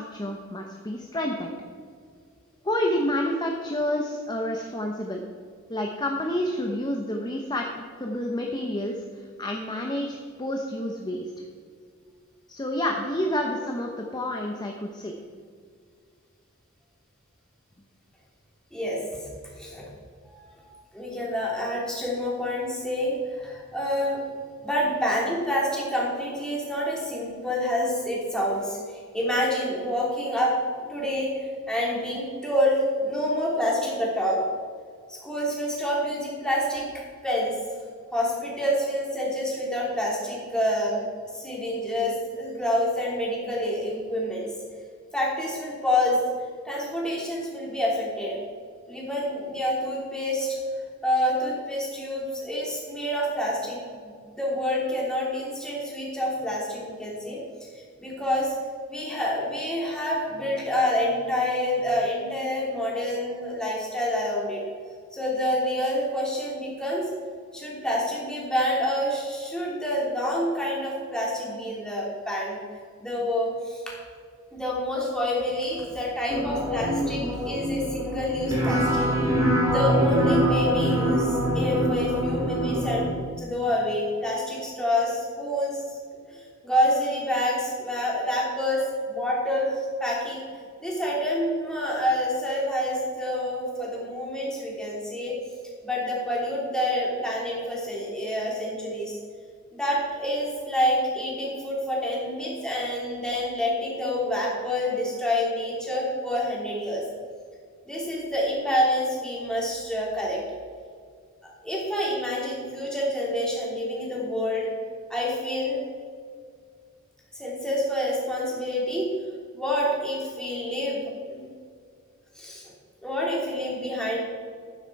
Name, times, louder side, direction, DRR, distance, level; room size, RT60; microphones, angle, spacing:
voice 1, 0.0-1.6 2.6-5.2 5.7-9.0 9.4-11.3 12.5-15.1, left 1 dB, 20° left, 1 dB, 0.8 m, -29 dB
voice 2, 20.2-24.2 24.6-30.6 30.9-31.3 31.7-34.4 35.1-36.9 37.2-37.6 38.1-41.1 41.3-44.5 45.1-46.2 46.6-48.4 48.9-50.6 51.0-53.8 54.0-57.4 58.0-58.5 58.9-64.6 65.1-67.1 67.5-72.6 73.0-73.8 74.5-79.1 79.6-83.1 83.4-86.0 86.3-86.4 86.6-89.7 90.0-90.4 90.8-95.3 95.8-99.2 99.7-107.0 107.9-110.4 111.4-114.7 115.1-115.8 117.3-119.1 119.5-121.4 122.3-122.7 123.0-124.2, left 1 dB, 5° left, -5 dB, 3.0 m, -27 dB
sound 1, 76.3-83.1, equal, 20° right, 2.8 m, -24 dB
12.0 x 9.4 x 4.7 m, 2.1 s
head